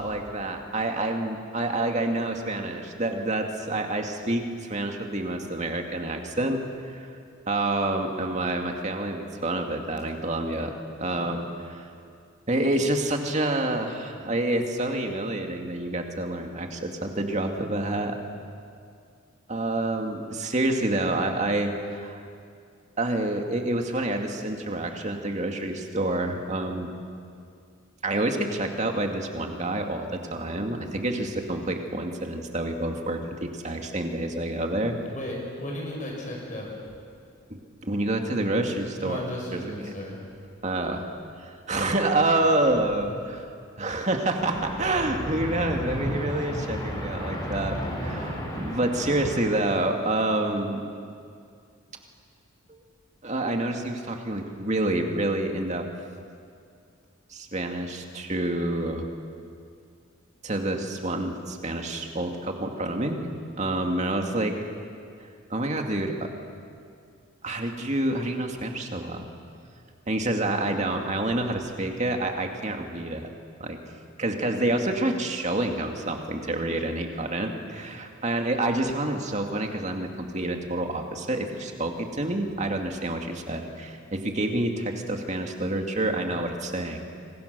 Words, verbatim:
like that. I I'm I I like I know Spanish. That that's I, I speak Spanish with the most American accent. Um, and my my family makes fun of it down in Colombia. Um, it, it's just such a I, it's so humiliating that you get to learn accents at the drop of a hat. Um, seriously though, I I, I it, it was funny. I had this interaction at the grocery store. Um, I always get checked out by this one guy all the time. I think it's just a complete coincidence that we both work at the exact same days I go there. Wait, what do you mean by checked out? When you go to the grocery No, store, I'm just there's curious, sir. a uh, oh, who knows? Maybe he really is checking me out like that. But seriously though, um, uh, I noticed he was talking like really, really in depth Spanish to to this one Spanish old couple in front of me. Um, and I was like, "Oh my God, dude, uh, how did you how do you know Spanish so well?" And he says, "I, I don't. I only know how to speak it. I, I can't read it. Like, cause cause they also tried showing him something to read and he couldn't." And it, I just found it so funny because I'm the complete and total opposite. If you spoke it to me, I'd understand what you said. If you gave me a text of Spanish literature, I know what it's saying.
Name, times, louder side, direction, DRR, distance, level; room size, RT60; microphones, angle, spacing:
voice 1, 0.0-7.1 7.5-10.7 11.0-11.5 11.7-11.9 12.5-18.2 19.5-22.2 23.0-27.0 28.0-35.0 37.5-39.2 39.5-39.9 40.6-41.1 41.4-43.4 43.8-50.8 52.7-52.8 53.2-55.9 57.3-59.1 60.4-63.3 63.6-64.5 65.5-66.3 67.4-69.3 70.1-73.3 73.6-73.8 74.2-87.1, right 1 dB, 35° right, 3 dB, 2.3 m, -28 dB
voice 2, 35.1-36.7 39.0-40.2, left 1 dB, 40° left, -1 dB, 5.5 m, -35 dB
sound 1, 44.4-49.5, equal, 20° left, 6.4 m, -33 dB
26.5 x 25.5 x 6.9 m, 2.4 s
head